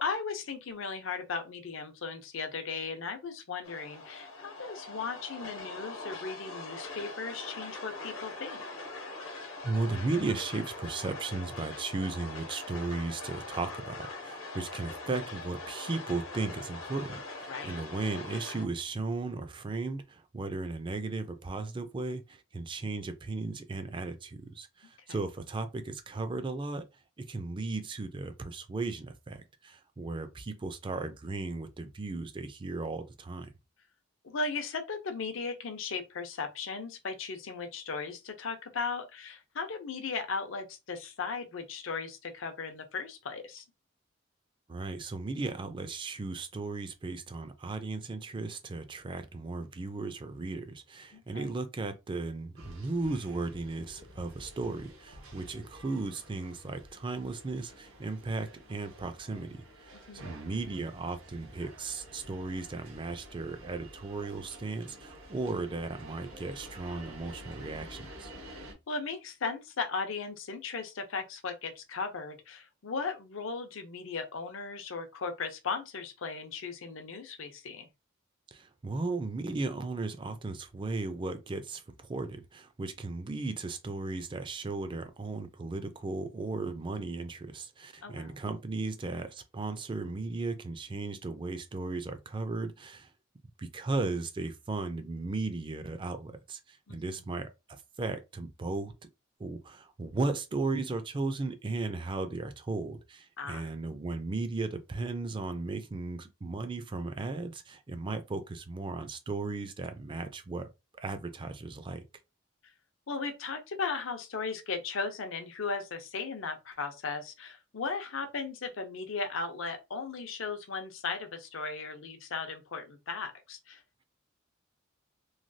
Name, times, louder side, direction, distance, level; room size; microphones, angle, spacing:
voice 1, 0.0-8.6 17.5-17.7 25.1-25.2 34.2-43.6 51.1-51.5 59.9-60.3 68.9-77.9 88.0-88.4 96.9-97.2 103.4-103.7 113.1-124.0, left 4 dB, 75° left, 0.6 m, -37 dB
sound 1, 3.6-18.6, left 2 dB, 90° left, 1.0 m, -42 dB
voice 2, 9.6-26.9 27.2-33.5 44.7-68.3 78.5-93.1 93.6-98.9 99.4-110.7 111.0-112.0, right 3 dB, 25° right, 0.4 m, -36 dB
sound 2, 52.6-68.7, equal, 90° right, 0.9 m, -50 dB
3.2 x 2.2 x 2.6 m
head